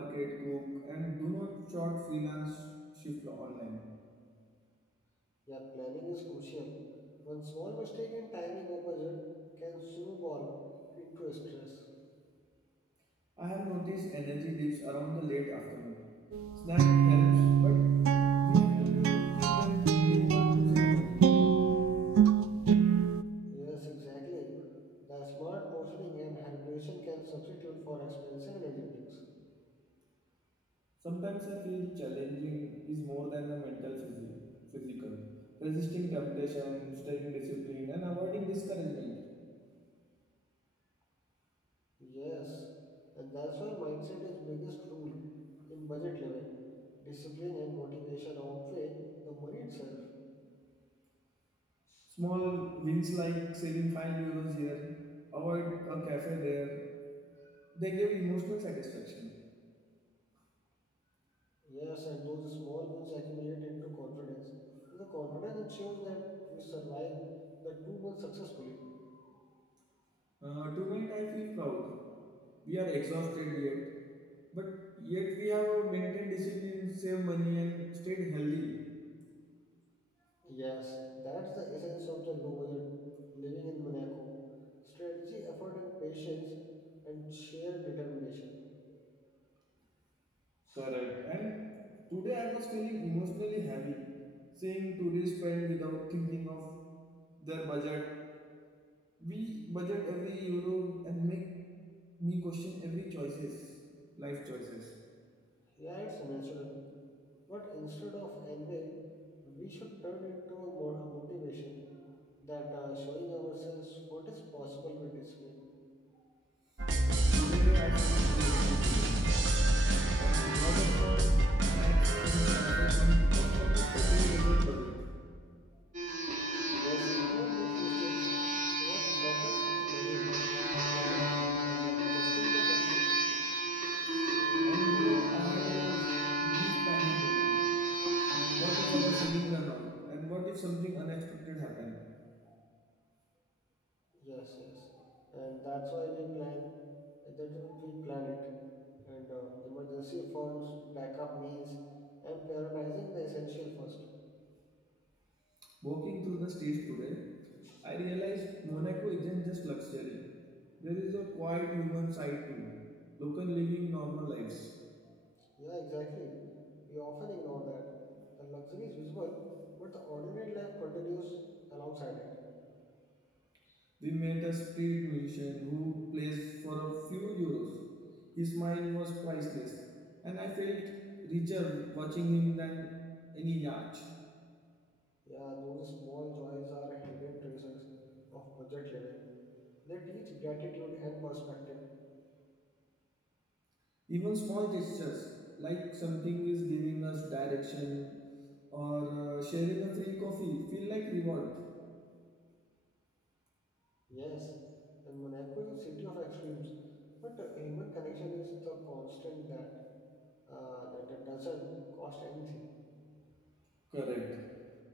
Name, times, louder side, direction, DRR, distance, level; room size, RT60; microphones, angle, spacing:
voice 1, 0.0-2.7 2.9-3.9 13.4-16.1 16.6-18.0 18.4-21.4 31.0-34.5 34.7-35.3 35.6-39.2 52.2-56.9 57.7-59.3 70.4-72.1 72.6-74.0 74.5-78.9 90.7-91.7 92.1-94.2 94.6-96.8 97.4-98.2 99.2-101.6 102.2-103.8 104.2-105.0 117.3-119.3 120.2-125.1 134.6-137.7 138.6-142.1 155.6-157.4 157.8-160.3 160.8-162.8 163.2-164.7 174.0-177.8 178.4-179.9 180.2-183.0 183.3-184.1 194.1-195.3 195.6-198.3 198.7-201.6 213.9-214.5, equal, 20° right, -1 dB, 0.7 m, -37 dB
voice 2, 5.5-6.8 7.2-9.2 9.6-10.6 11.0-11.9 23.5-24.6 25.0-29.2 42.0-42.7 43.1-45.2 45.7-46.5 47.0-50.0 51.9-52.1 57.4-57.5 61.6-64.5 64.9-67.3 67.6-69.3 80.4-82.9 83.3-84.4 84.9-86.5 87.0-89.1 90.7-90.9 105.8-106.8 107.5-109.0 109.4-112.0 112.4-115.6 126.8-128.3 128.8-130.4 130.7-131.4 131.7-133.1 133.9-134.5 142.4-142.6 144.1-146.7 147.2-148.5 149.0-154.0 157.6-157.9 165.0-166.4 166.9-167.9 168.4-169.4 169.8-171.4 171.7-172.3 173.7-173.8 185.3-187.9 188.3-189.3 189.8-191.9 204.1-204.5 205.0-206.7 207.2-209.7 210.5-212.7, equal, 15° left, -2 dB, 1.9 m, -43 dB
sound 1, 16.3-23.2, right 7 dB, 90° right, 0.3 m, -25 dB
sound 2, 116.8-124.6, right 1 dB, 60° right, 0.9 m, -27 dB
sound 3, 125.9-139.3, right 1 dB, 35° right, 1.9 m, -32 dB
16.5 x 13.0 x 2.4 m, 2.1 s
head